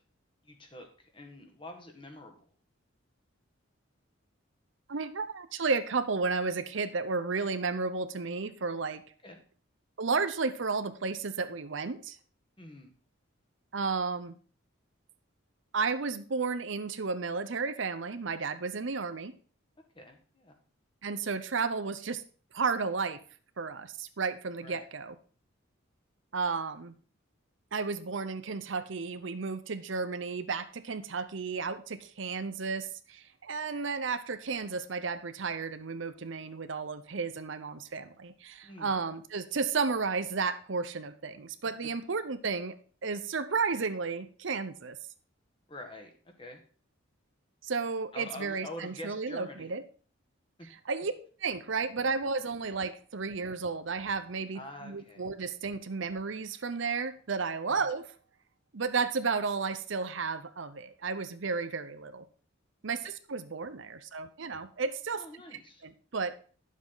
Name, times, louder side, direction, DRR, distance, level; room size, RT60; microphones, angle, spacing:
voice 1, 0.4-2.4 9.2-9.4 12.6-12.9 19.9-20.6 24.6-24.9 38.6-39.0 45.7-46.6 48.1-49.7 50.6-50.7 54.5-55.3 57.7-57.9 65.1-65.9, left 1 dB, 25° left, 4 dB, 1.6 m, -46 dB
voice 2, 4.9-9.0 10.0-12.2 13.7-14.4 15.7-19.3 21.0-22.2 22.5-23.2 23.6-25.2 26.3-26.9 27.7-42.8 43.0-45.0 47.6-49.8 50.9-51.1 51.4-58.1 58.7-62.2 62.8-65.2 65.8-66.4, right 4 dB, 65° right, 11 dB, 0.7 m, -33 dB
11.0 x 7.3 x 4.0 m, 0.40 s
head